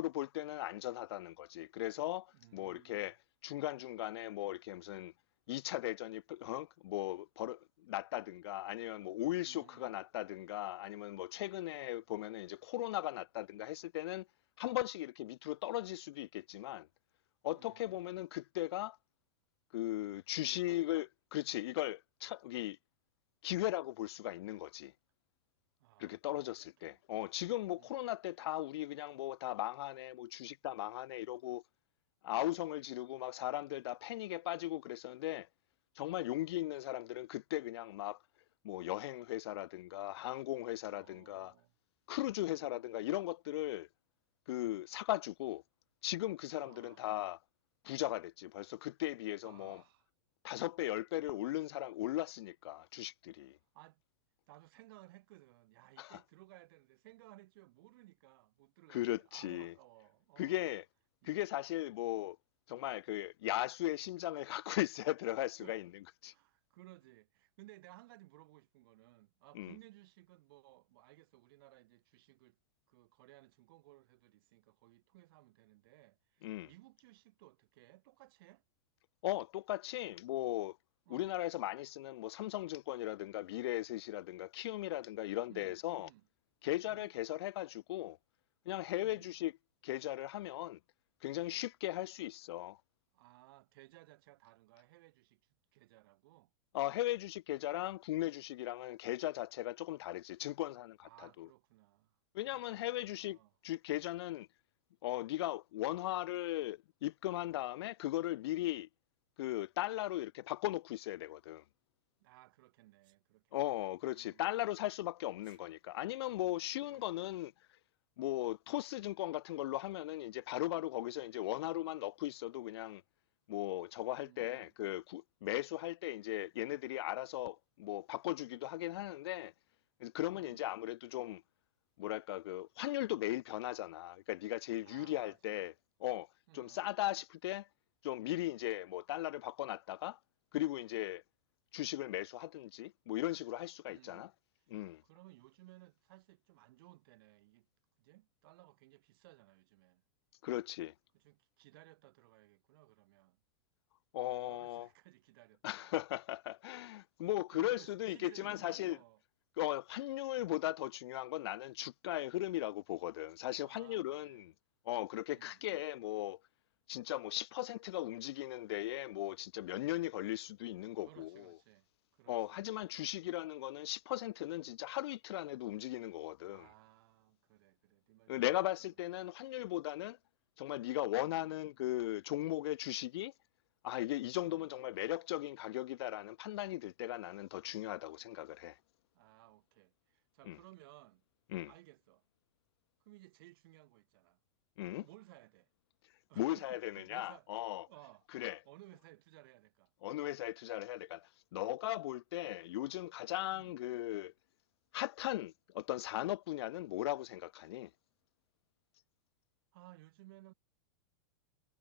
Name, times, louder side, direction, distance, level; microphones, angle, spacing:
voice 1, 0.0-2.3 2.5-3.2 3.4-5.1 5.5-14.3 14.6-16.9 17.4-19.0 19.7-22.8 23.4-24.9 26.0-31.6 32.2-35.5 36.0-38.2 38.6-41.5 42.1-43.9 44.5-45.6 46.0-47.4 47.8-49.8 50.4-53.6 56.0-56.2 58.9-59.7 60.4-60.8 61.2-62.4 62.7-65.9 66.2-66.3 69.5-69.7 76.4-76.7 79.2-80.8 81.1-86.1 86.6-88.2 88.7-89.5 89.8-90.8 91.2-92.8 96.7-101.1 101.4-101.5 102.3-103.4 103.6-104.5 105.0-108.9 109.4-111.6 113.5-117.5 118.2-123.0 123.5-129.5 130.0-131.4 132.0-135.7 136.0-136.3 136.5-137.7 138.0-140.2 140.5-141.2 141.7-144.3 144.7-145.0 150.4-150.9 154.1-154.9 155.6-159.0 159.6-164.5 164.9-166.4 166.9-171.6 172.3-176.7 178.3-180.2 180.6-183.3 183.8-188.8 190.5-190.6 191.5-191.7 194.8-195.0 196.4-197.9 198.3-198.6 200.0-204.3 204.9-207.9, left 15 dB, 70° left, 0.4 m, -38 dB
voice 2, 2.3-3.1 9.4-10.0 17.5-18.1 20.4-20.8 25.8-26.5 26.8-27.0 27.7-27.9 40.8-41.7 42.3-42.8 46.6-47.0 49.4-50.1 53.7-54.0 54.5-60.7 61.2-61.3 65.6-65.8 66.3-72.6 72.9-78.6 81.1-81.3 85.5-86.3 86.8-87.1 89.0-89.3 93.1-95.4 95.7-96.5 101.0-102.2 102.4-103.5 112.2-113.8 114.0-114.4 116.8-117.1 124.1-124.7 130.3-130.7 134.8-135.6 136.5-136.9 143.9-144.3 144.6-144.8 145.0-147.7 148.0-150.0 151.1-153.4 154.3-155.9 157.5-159.2 163.6-164.4 165.3-165.6 171.0-171.9 172.1-172.6 176.5-178.7 179.0-179.1 181.4-181.6 184.4-184.7 189.1-191.2 191.7-192.2 193.0-194.4 195.0-195.7 196.3-197.5 197.9-199.9 203.5-203.8 209.7-210.5, right 18 dB, 55° right, 4.9 m, -60 dB
Sneeze, 113.0-113.2 115.3-115.7, right 17 dB, 35° right, 3.8 m, -69 dB
supercardioid pair, 150°, 14 cm